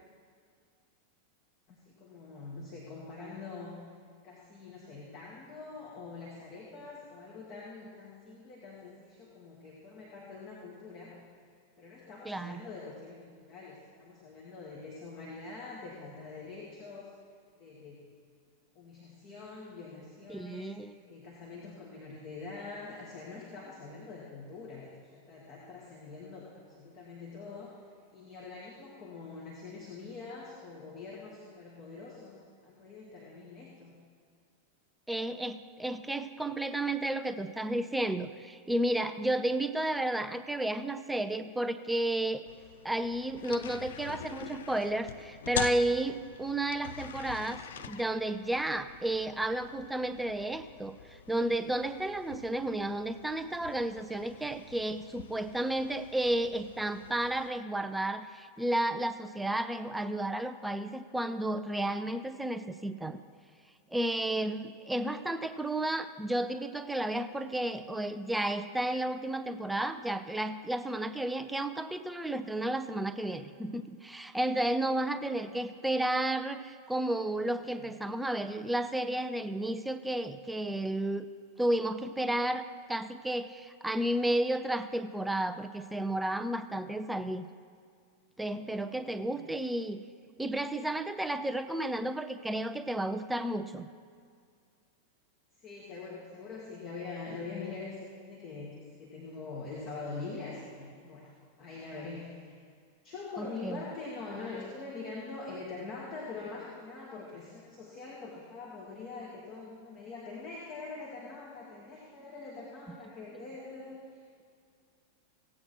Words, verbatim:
Así como, no sé, comparando casi, no sé, el tango o las arepas o algo tan, tan simple, tan sencillo como que forme parte de una cultura, pero no estamos Claro, hablando de cuestiones culturales, estamos hablando de lesa humanidad, de falta de derechos, de, de humillación, violaciones, sí, eh, casamientos con menores de edad, o sea, no estamos hablando de cultura, esto ya está, está trascendiendo absolutamente todo, y ni organismos como Naciones Unidas o gobiernos superpoderosos han podido intervenir en esto. Es, es, es que es completamente lo que tú estás diciendo. Y mira, yo te invito de verdad a que veas la serie porque ahí, no, no te quiero hacer muchos spoilers, pero hay una de las temporadas donde ya eh, hablan justamente de esto. Donde, ¿dónde están las Naciones Unidas? ¿Dónde están estas organizaciones que, que supuestamente eh, están para resguardar la, la sociedad, res- ayudar a los países cuando realmente se necesitan? Eh, es bastante cruda, yo te invito a que la veas porque eh, ya está en la última temporada, ya la, la semana que viene, queda un capítulo y lo estrenan la semana que viene. Entonces no vas a tener que esperar como los que empezamos a ver la serie desde el inicio, que, que tuvimos que esperar casi que año y medio tras temporada porque se demoraban bastante en salir. Te espero que te guste y, y precisamente te la estoy recomendando porque creo que te va a gustar mucho. Sí, seguro, seguro que sí, la voy a, la voy a mirar ese fin de que, que, que tengo el sábado libre, así que bueno, ahí la veré. Yo por Ok. mi parte no, no, estuve mirando El Eternauta, pero más que nada por presión social, porque estaba podrida de que todo el mundo me diga, tenés que ver El Eternauta, tenés que ver El Eternauta, que...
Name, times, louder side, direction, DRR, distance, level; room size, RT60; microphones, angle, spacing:
voice 1, 1.7-3.8 4.2-11.2 11.8-17.1 17.6-18.0 18.8-20.8 21.0-27.8 28.1-34.0 75.2-75.5 77.6-77.9 88.8-89.5 95.6-102.6 103.0-114.4, left 4 dB, 40° left, -4 dB, 2.2 m, -44 dB
voice 2, 20.3-20.9 35.1-42.4 42.8-63.2 63.9-81.3 81.6-82.6 82.9-87.5 88.4-90.0 90.4-93.9 103.4-103.8, right 1 dB, 5° right, 10 dB, 0.5 m, -32 dB
sound 1, 42.5-57.5, left 8 dB, 60° left, 0.5 m, -45 dB
17.0 x 8.5 x 4.7 m, 2.2 s
figure-of-eight pair, 90°, 0 cm